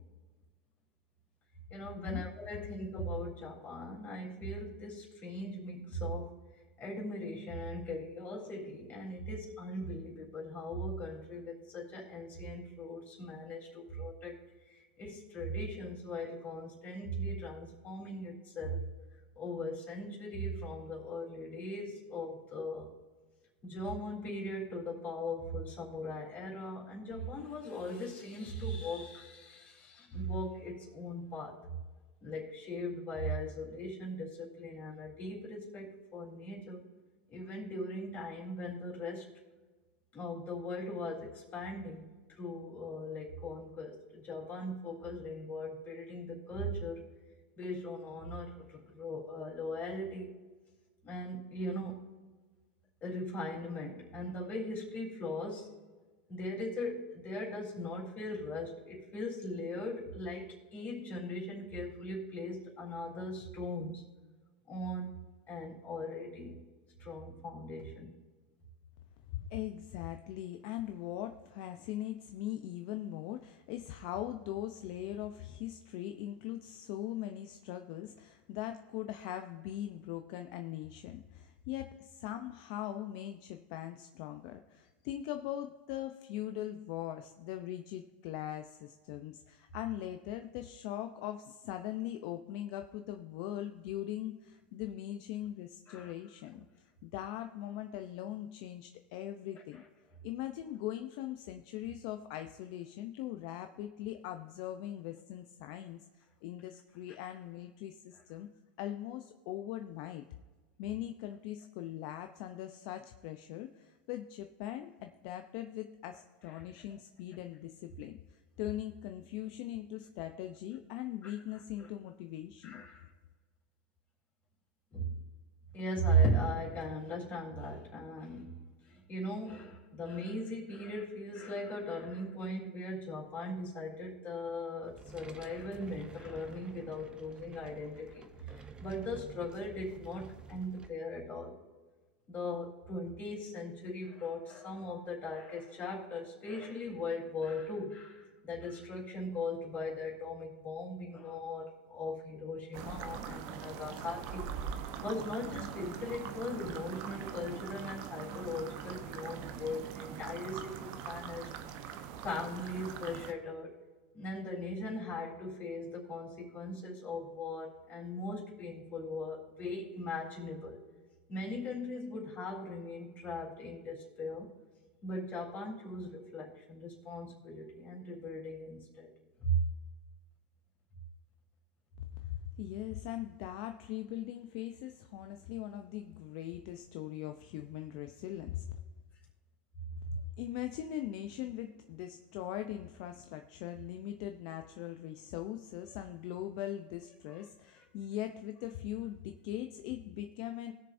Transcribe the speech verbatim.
You know, whenever I think about Japan, I feel this strange mix of admiration and curiosity, and it is unbelievable how a country with such an ancient roots managed to protect its traditions while constantly transforming itself over century from the early days of the Jomon period to the powerful samurai era, and Japan was always seems to walk walk its own path, like shaped by isolation, discipline, and a deep respect for nature, even during time when the rest of the world was expanding through uh, like conquest. Japan focused inward, building the culture based on honor, ro- uh, loyalty, and you know refinement, and the way history flows, there is a there does not feel rushed, it feels layered, like each generation carefully placed another stones on an already strong foundation. Exactly. And what fascinates me even more is how those layers of history include so many struggles that could have been broken a nation, yet somehow made Japan stronger. Think about the feudal wars, the rigid class systems, and later the shock of suddenly opening up to the world during the Meiji Restoration. That moment alone changed everything. Imagine going from centuries of isolation to rapidly observing Western science, industry, and military system almost overnight. Many countries collapsed under such pressure, but Japan adapted with astonishing speed and discipline, turning confusion into strategy and weakness into motivation. Yes, I, I can understand that. And you know, the Meiji period feels like a turning point where Japan decided the survival meant learning without losing identity. But the struggle did not end there at all. The twentieth century brought some of the darkest chapters, especially World War two, the destruction caused by the atomic bombing or of Hiroshima and Nagasaki was not just physical, it was emotional, cultural, and psychological beyond words. Entire cities vanished, families were shattered, and the nation had to face the consequences of war and most painful war, way imaginable. Many countries would have remained trapped in despair, but Japan chose reflection, responsibility, and rebuilding instead. Yes, and that rebuilding phase is honestly one of the greatest story of human resilience. Imagine a nation with destroyed infrastructure, limited natural resources, and global distress, yet with a few decades it became an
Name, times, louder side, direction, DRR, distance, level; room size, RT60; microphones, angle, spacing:
voice 1, 1.7-6.4 6.8-18.9 19.4-23.0 23.6-31.8 32.2-36.8 37.3-39.3 40.1-42.1 42.4-47.0 47.6-50.3 51.0-52.1 53.0-55.8 56.3-64.0 64.7-65.2 65.5-66.6 67.0-68.2 95.9-96.1 99.7-99.8 116.5-116.6 121.2-121.4 121.8-121.9 122.6-123.1 124.9-125.2 125.7-141.6 142.3-154.5 155.0-161.5 161.9-163.8 164.1-170.8 171.3-174.5 175.0-179.1 179.4-179.6 195.9-196.0 197.3-197.5 197.7-197.8, equal, 35° left, -3 dB, 3.6 m, -39 dB
voice 2, 69.3-96.6 97.0-99.8 100.2-108.5 108.8-110.2 110.8-123.1 182.2-188.7 190.1-200.7, left 13 dB, 60° left, 6 dB, 0.6 m, -41 dB
sound 1, 134.9-140.9, right 5 dB, 20° right, 0.9 m, -51 dB
sound 2, 152.7-163.3, right 8 dB, 55° right, 1.0 m, -42 dB
20.0 x 6.8 x 2.6 m, 1.3 s
supercardioid pair, 120°, 5 cm